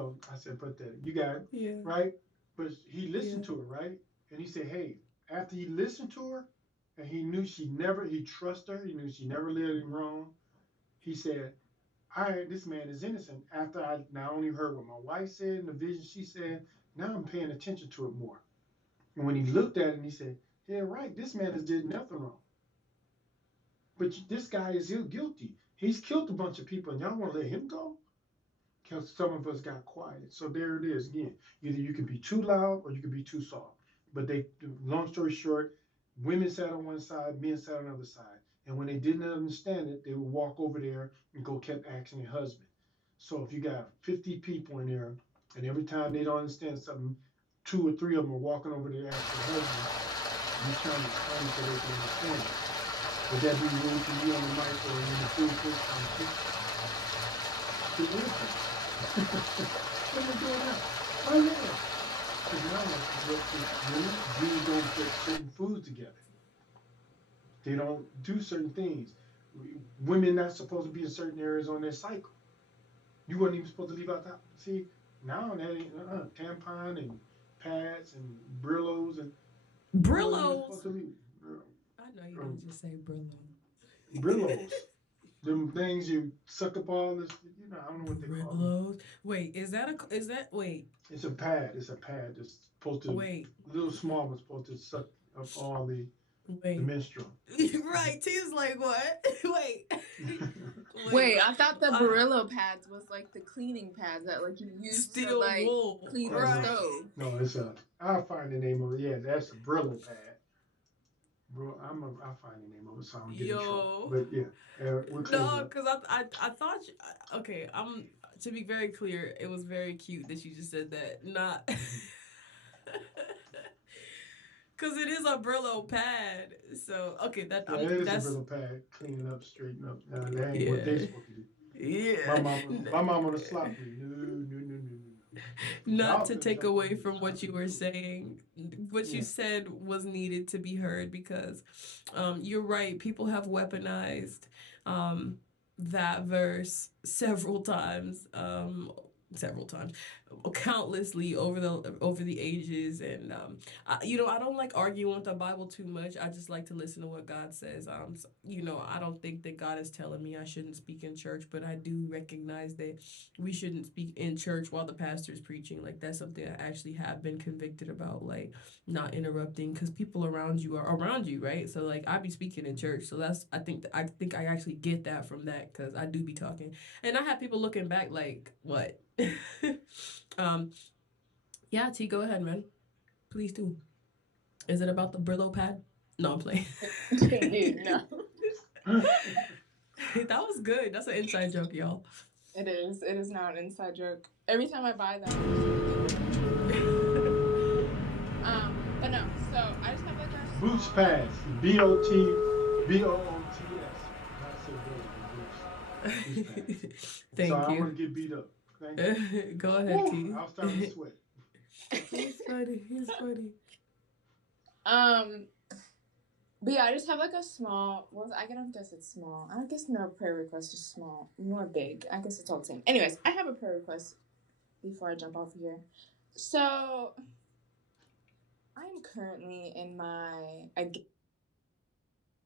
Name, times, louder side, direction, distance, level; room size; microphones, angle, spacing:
voice 1, 0.0-1.4 1.8-2.1 2.6-3.9 4.3-5.0 5.3-6.4 7.0-10.3 11.0-11.5 12.1-16.6 17.0-18.4 19.2-20.3 20.7-22.4 24.0-25.5 25.8-27.9 28.8-33.7 34.1-35.7 36.2-38.4 38.7-41.1 41.3-42.5 43.2-45.1 45.5-47.1 47.6-49.9 50.5-52.5 53.3-56.3 57.8-58.6 59.0-59.7 60.1-60.9 61.2-61.8 62.5-66.1 67.6-69.1 69.5-72.2 73.3-74.8 75.2-77.2 77.6-79.3 80.0-81.1 81.4-81.6 82.3-82.6 84.1-84.8 85.4-88.7 91.1-93.3 93.7-95.0 95.3-96.1 96.8-97.3 100.2-100.7 102.0-102.3 106.3-106.7 107.2-110.3 111.5-113.8 114.1-115.6 121.8-122.0 127.7-131.0 132.2-135.2 136.0-136.9 137.2-137.3 139.0-139.2 172.7-172.9 188.9-189.0 190.0-190.2 200.5-202.4 202.8-204.1 204.3-205.6 206.3-206.6 207.4-208.5 208.8-209.0 209.9-211.1, equal, ahead, 1.0 m, -35 dB
voice 2, 1.5-1.9 3.2-3.5 79.9-80.7 82.0-83.5 84.1-84.2 84.5-84.6 87.9-90.8 93.1-93.4 95.5-95.6 96.5-96.9 97.5-100.4 100.9-101.3 101.9-102.1 103.7-103.8 104.9-107.3 113.3-114.1 115.3-118.0 118.4-128.2 130.5-131.1 131.6-132.9 133.6-133.7 134.2-134.4 135.3-145.3 145.8-148.9 149.3-158.2 158.4-178.9 179.2-180.9 181.7-182.6 183.3-183.8 184.7-185.8 186.2-187.2 187.6-187.9 188.4-188.5 189.0-189.5 190.0-192.2 196.7-198.0 206.0-207.9 209.0-210.9 211.7-213.5, left 4 dB, 60° left, 0.6 m, -34 dB
Stream, 49.1-65.4, left 2 dB, 20° left, 0.6 m, -35 dB
voice 3, 101.0-103.2 103.6-105.7 106.1-107.1 187.1-188.2 189.0-189.2 191.3-191.4 192.5-194.2 194.5-196.2 198.4-201.1 209.7-209.8 211.9-212.5 213.1-213.2 214.8-215.4 215.7-215.9 216.6-218.9 219.1-224.1 224.8-225.8 226.4-227.3 228.8-231.0, right 4 dB, 45° right, 0.6 m, -32 dB
sound 1, 195.2-206.1, left 3 dB, 90° left, 1.3 m, -31 dB
4.2 x 2.6 x 2.8 m
head